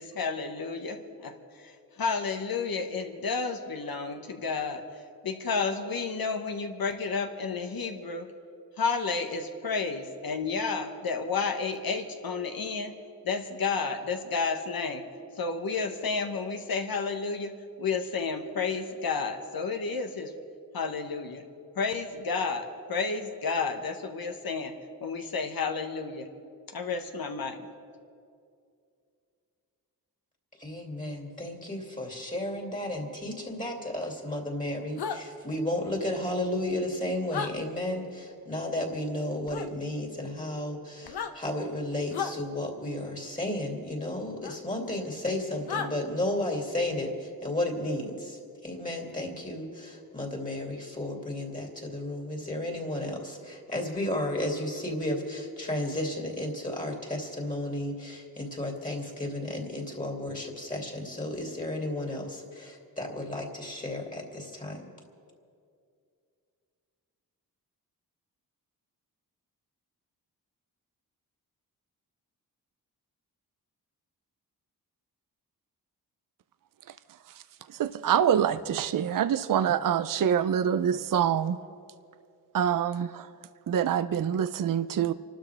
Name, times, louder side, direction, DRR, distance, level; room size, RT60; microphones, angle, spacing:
voice 1, 0.0-4.8 5.2-8.3 8.8-12.9 13.2-15.0 15.4-17.5 17.8-20.3 20.7-21.4 21.7-24.7 25.0-26.3 26.7-27.7, left 4 dB, 65° left, 5 dB, 1.5 m, -31 dB
voice 2, 30.6-64.9, left 1 dB, 20° left, 0 dB, 2.7 m, -33 dB
sound 1, 35.0-35.2 37.3-37.5 39.5-39.7 41.0-41.3 42.1-42.3 44.4-44.5 45.7-45.9, left 7 dB, 85° left, 1.0 m, -33 dB
voice 3, 77.7-81.6 82.5-83.3 83.7-85.1, right 9 dB, 60° right, 12 dB, 0.6 m, -26 dB
30.0 x 12.5 x 3.5 m, 2.4 s
cardioid pair, 70°, 38 cm